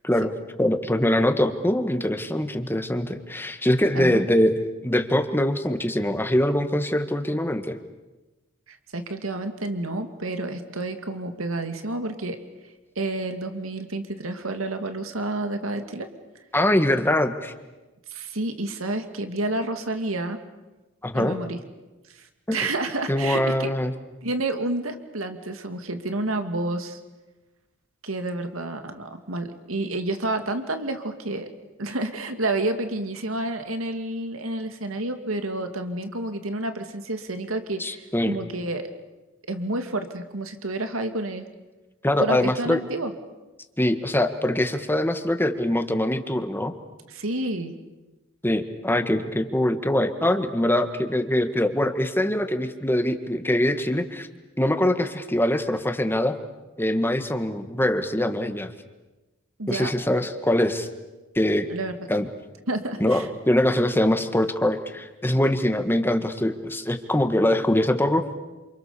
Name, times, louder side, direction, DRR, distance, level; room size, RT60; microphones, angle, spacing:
voice 1, 0.6-7.8 16.5-17.5 21.0-21.4 23.1-23.9 37.8-38.4 42.0-42.8 43.8-46.7 48.4-54.3 54.6-56.4 56.8-58.7 59.7-60.9 61.3-61.7 62.1-62.3 63.0-68.2, left 1 dB, 10° left, 7 dB, 1.7 m, -23 dB
voice 2, 8.7-16.1 18.1-20.4 21.1-21.6 22.1-23.7 24.2-27.0 28.0-31.5 31.8-38.9 39.5-41.5 42.2-43.1 47.1-47.7 59.6-59.9 61.7-62.0 62.7-63.3, right 2 dB, 90° right, 7 dB, 2.4 m, -30 dB
28.5 x 27.5 x 7.0 m, 1.1 s
head